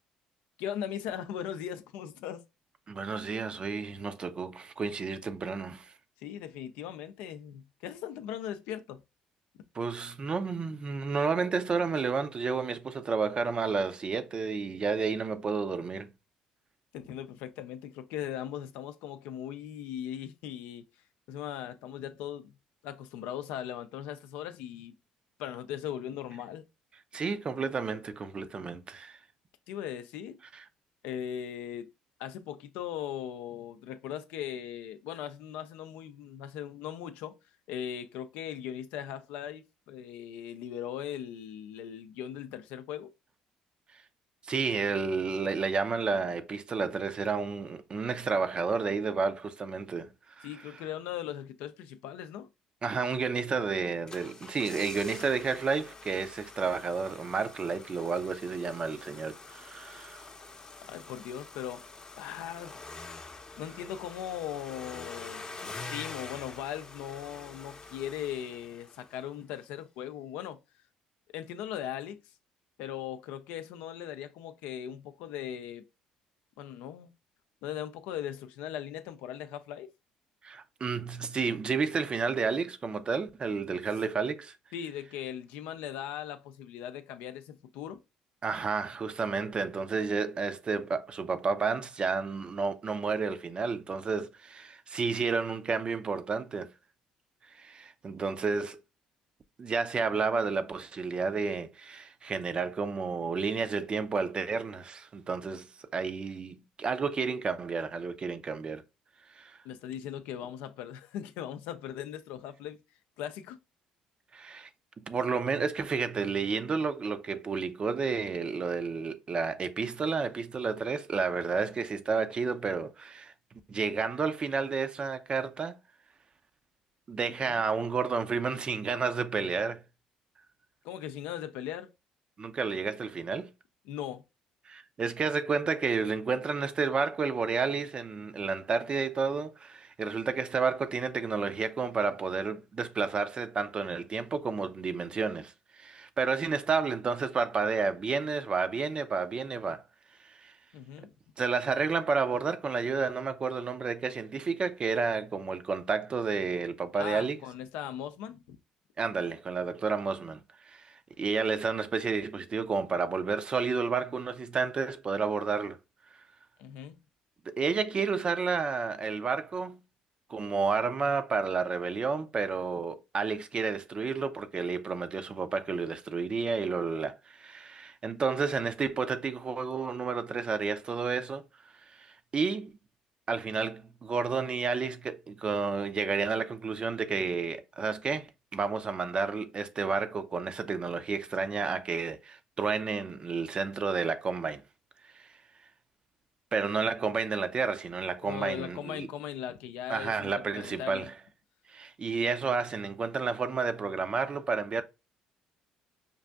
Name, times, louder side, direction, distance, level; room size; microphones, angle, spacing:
voice 1, 0.6-2.4 6.2-9.0 16.9-20.9 21.3-22.5 22.8-24.9 25.4-26.6 29.7-30.4 31.0-31.9 32.2-37.3 37.7-43.1 50.4-52.5 60.8-61.9 62.1-62.7 63.6-65.4 65.7-70.6 71.3-72.2 72.8-75.8 76.6-77.1 77.6-79.9 84.7-88.0 109.6-112.8 113.2-113.6 127.4-127.6 130.8-131.9 133.9-134.2 150.7-151.1 156.9-158.6 166.6-167.0 198.2-201.1, left 10 dB, 75° left, 0.4 m, -39 dB
voice 2, 2.9-5.9 9.7-16.1 27.1-29.2 30.5-30.6 44.4-50.1 50.4-50.8 52.8-60.2 80.4-84.5 88.4-96.7 97.5-98.8 99.6-108.8 109.4-109.6 114.3-114.7 115.1-123.3 123.7-125.8 127.1-129.8 132.4-133.5 134.7-149.8 150.2-150.5 151.4-157.4 159.0-160.4 160.6-165.8 167.5-169.8 170.3-181.4 181.9-182.7 183.3-194.6 195.0-195.3 196.5-199.1 199.9-201.1 201.7-204.8, right 5 dB, 40° right, 0.5 m, -31 dB
sound 1, 53.8-69.3 69.6-69.7, left 3 dB, 30° left, 0.7 m, -46 dB
5.2 x 2.4 x 2.2 m
hypercardioid pair, 65°, 3 cm